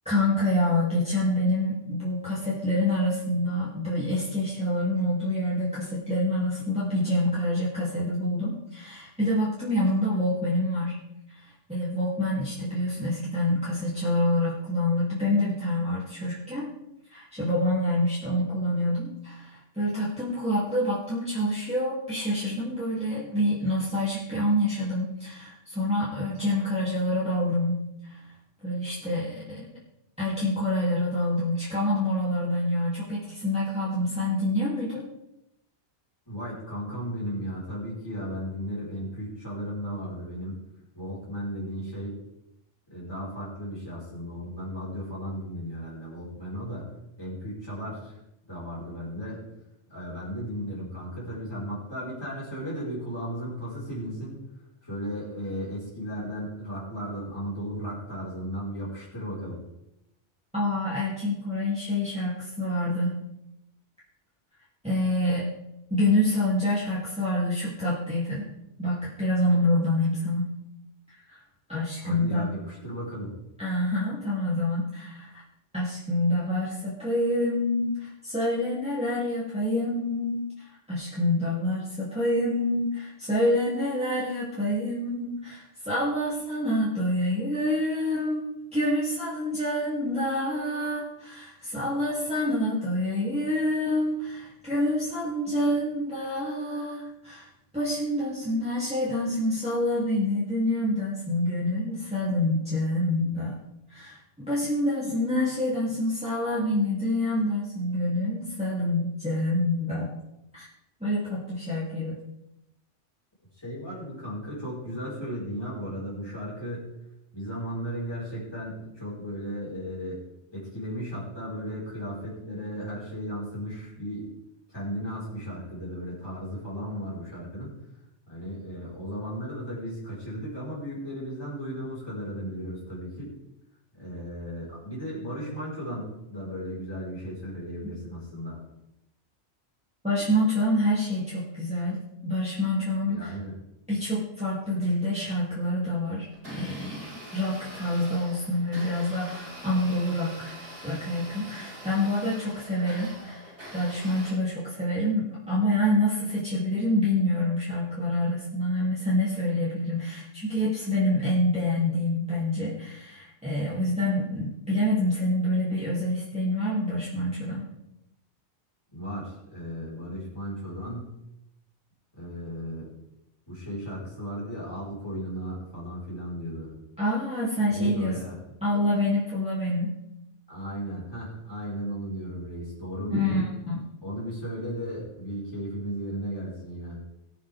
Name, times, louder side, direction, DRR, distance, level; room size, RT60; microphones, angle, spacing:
voice 1, 0.0-11.0 11.4-16.7 17.1-28.2 28.6-29.8 30.2-35.1 60.5-63.2 64.8-65.5 65.9-68.5 68.8-70.5 71.7-72.5 73.6-75.4 75.7-80.4 80.9-103.5 103.9-110.1 110.5-110.7 111.0-112.2 140.0-143.3 143.9-150.5 150.8-167.7 177.0-178.2 178.6-179.9 183.1-183.8, left 1 dB, 5° right, -9 dB, 3.0 m, -27 dB
voice 2, 36.3-40.6 40.9-42.2 42.9-46.8 47.2-48.2 48.5-49.4 49.9-54.4 54.8-59.6 72.0-73.3 113.6-116.9 117.3-120.2 120.5-124.3 124.7-127.7 128.3-133.3 133.9-138.6 143.1-143.6 168.9-171.1 172.2-172.9 173.5-176.7 177.7-178.4 180.5-183.4 184.0-187.0, equal, 20° left, -8 dB, 4.7 m, -35 dB
Domestic sounds home sounds, 146.3-154.3, equal, 75° right, 6.3 m, -44 dB
18.5 x 8.3 x 3.6 m, 0.86 s
omnidirectional pair, 1.2 m